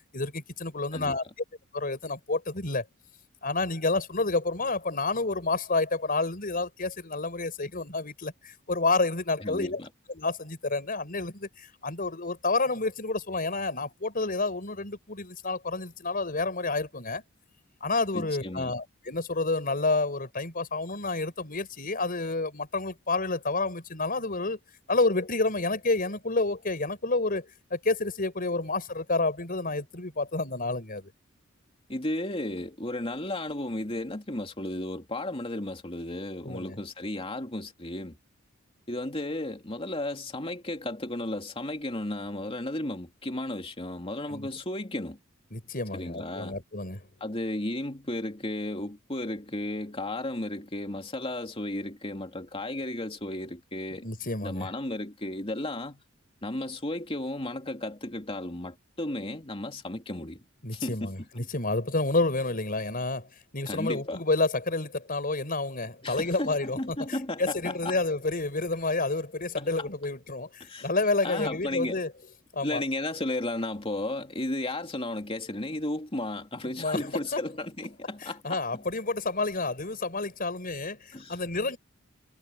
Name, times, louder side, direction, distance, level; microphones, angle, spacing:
voice 1, 0.1-1.2 1.7-2.8 3.4-9.8 10.1-17.2 17.8-24.6 24.9-31.1 36.4-36.8 44.3-44.5 45.5-47.1 54.0-54.7 60.6-72.1 72.5-72.8 76.8-77.0 77.3-77.4 78.2-81.8, left 3 dB, 45° left, 5.4 m, -29 dB
voice 2, 9.4-9.9 18.1-18.8 31.9-38.2 38.9-45.2 45.9-46.6 47.2-54.1 54.4-56.0 56.4-60.4 60.7-61.1 61.4-61.5 63.7-64.2 66.0-68.0 69.6-69.9 70.6-70.9 71.2-72.0 72.6-78.8 81.1-81.4, left 1 dB, 25° left, 2.8 m, -34 dB
head